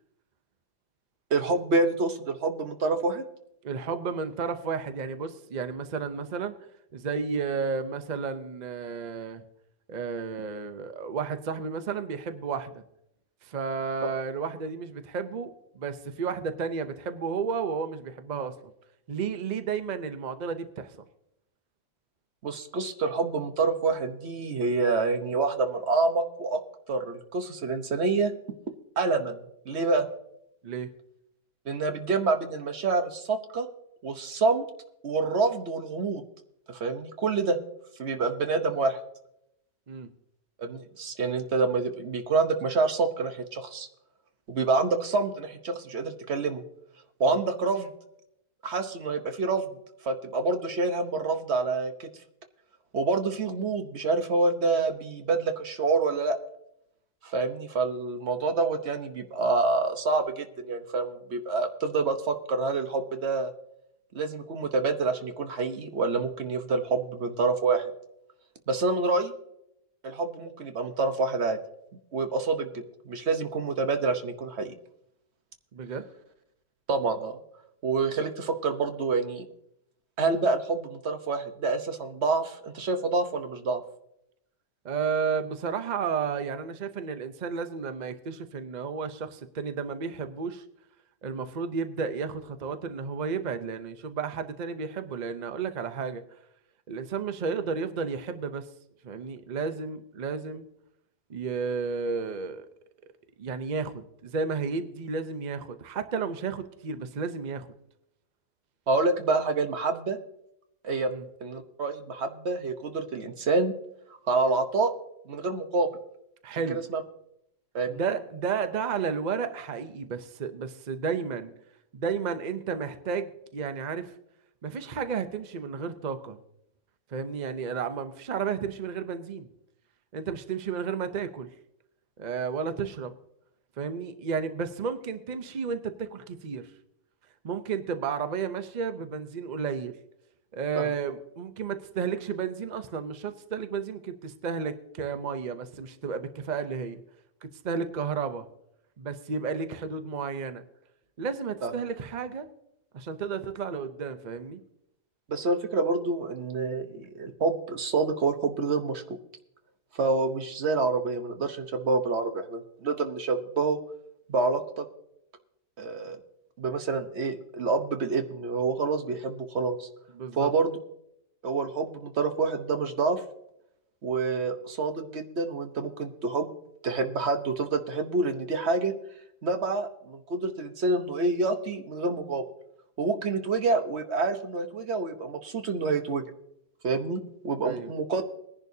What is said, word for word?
الحب يعني تقصد الحب من طرف واحد؟ الحب من طرف واحد، يعني بص، يعني مثلا مثلا زي آه، مثلا آه، آه، واحد صاحبي مثلا بيحب واحدة، فالواحدة دي مش بتحبه، بس في واحدة تانية بتحبه هو وهو مش بيحبها أصلا. ليه ليه دايما المعضلة دي بتحصل؟ بص، قصة الحب من طرف واحد دي هي يعني واحدة من أعمق وأكتر القصص الإنسانية ألما. ليه بقى؟ ليه؟ لأنها بتجمع بين المشاعر الصادقة والصمت والرفض والغموض. أنت فاهمني؟ كل ده في بيبقى في بني آدم واحد. امم. فاهمني؟ يعني أنت لما تبقى- بيكون عندك مشاعر صادقة ناحية شخص، وبيبقى عندك صمت ناحية شخص مش قادر تكلمه، امم. وعندك رفض، حاسس إنه هيبقى فيه رفض، فتبقى برضه شايل هم الرفض على كتفك، وبرضه فيه غموض مش عارف هو ده بيبادلك الشعور ولا لأ. فاهمني؟ فالموضوع دوت يعني بيبقى صعب جدا يعني. فاهم؟ بيبقى بتفضل بقى تفكر هل الحب ده لازم يكون متبادل عشان يكون حقيقي، ولا ممكن يفضل حب من طرف واحد. بس انا من رأيي الحب ممكن يبقى من طرف واحد عادي، ويبقى صادق جدا، مش لازم يكون متبادل عشان يكون حقيقي. بجد؟ طبعا اه. ويخليك تفكر برضو يعني، هل بقى الحب من طرف واحد ده اساسا ضعف؟ انت شايفه ضعف ولا مش ضعف؟ أه بصراحة يعني أنا شايف إن الإنسان لازم لما يكتشف إن هو الشخص التاني ده ما بيحبوش، المفروض يبدأ ياخد خطوات إن هو يبعد، لأنه يشوف بقى حد تاني بيحبه. لأن أقول لك على حاجة، الإنسان مش هيقدر يفضل يحب بس، فاهمني؟ لازم لازم ي... يعني ياخد زي ما هيدي، لازم ياخد حتى لو مش هياخد كتير، بس لازم ياخد. هقول لك بقى حاجة. المحبة هي، مم. ان أنا رأيي المحبة هي قدرة الانسان على العطاء من غير مقابل. عشان كده حلو. اسمها. فاهمني؟ ده ده ده على الورق حقيقي، بس بس دايما دايما انت محتاج، يعني عارف، مفيش حاجة هتمشي من غير طاقة، فاهمني؟ يعني لا، ما مفيش عربية هتمشي من غير بنزين، انت مش هتمشي من غير ما تاكل آه، ولا تشرب، فاهمني؟ يعني بس ممكن تمشي وانت بتاكل كتير، ممكن تبقى عربية ماشية ببنزين قليل، فاهم. آه، ممكن ما تستهلكش بنزين اصلا، مش شرط تستهلك بنزين، ممكن تستهلك آه، مية بس مش هتبقى بالكفاءة اللي هي، ممكن تستهلك كهرباء بس يبقى ليك حدود معينة. لازم فاهم. هتستهلك حاجة عشان تقدر تطلع لقدام، فاهمني؟ بس هو الفكرة برضو ان الحب الصادق هو الحب الغير مشروط. فهو مش زي العربية، ما نقدرش نشبهه بالعربية. احنا نقدر نشبهه بعلاقتك آه، بمثلا ايه الاب بالابن، هو خلاص بيحبه خلاص. فهو بالظبط. برضو هو الحب من طرف واحد ده مش ضعف، وصادق جدا. وانت ممكن تحب تحب حد وتفضل تحبه، لان دي حاجة نابعة من قدرة الانسان انه ايه يعطي من غير مقابل. وممكن يتوجع ويبقى عارف انه هيتوجع، ويبقى مبسوط انه هيتوجع. فاهمني؟ ويبقى ايوه. مقدر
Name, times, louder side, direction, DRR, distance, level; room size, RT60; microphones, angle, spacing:
voice 1, 1.3-3.2 22.4-26.6 26.9-28.3 29.0-30.1 31.7-33.7 34.0-34.6 35.0-36.2 36.7-37.6 38.0-39.0 40.6-43.9 44.5-46.6 47.2-47.9 48.6-49.7 50.0-52.1 52.9-56.4 57.2-63.5 64.1-67.8 68.7-69.3 70.0-71.6 72.1-74.7 76.9-77.4 77.8-79.5 80.2-83.8 108.9-110.2 110.8-111.1 111.4-113.7 114.3-114.9 115.3-115.9 116.7-117.0 117.7-118.0 140.7-140.8 151.6-151.7 155.3-159.0 159.9-163.8 164.3-164.8 165.8-166.2 166.6-169.9 170.3-170.8 171.4-173.2 174.0-176.5 176.8-178.9 179.4-182.4 183.0-186.2 186.8-188.2, right 3 dB, 45° right, 7 dB, 1.1 m, -27 dB
voice 2, 3.6-6.5 6.9-9.4 9.9-12.8 13.4-18.7 19.1-21.0 30.6-30.9 39.9-40.1 47.3-47.4 75.7-76.1 84.8-90.6 91.2-96.2 96.9-98.7 99.0-100.7 101.3-102.7 103.4-107.7 111.1-111.2 116.4-116.8 117.9-121.5 121.9-124.1 124.6-126.4 127.1-129.5 130.1-131.5 132.2-133.1 133.8-136.7 137.4-140.0 140.5-147.0 147.4-148.5 149.0-150.6 151.2-152.5 152.9-154.6 170.1-170.5 187.6-187.9, right 5 dB, 70° right, 9 dB, 0.4 m, -32 dB
20.0 x 10.5 x 2.7 m, 0.78 s
omnidirectional pair, 1.8 m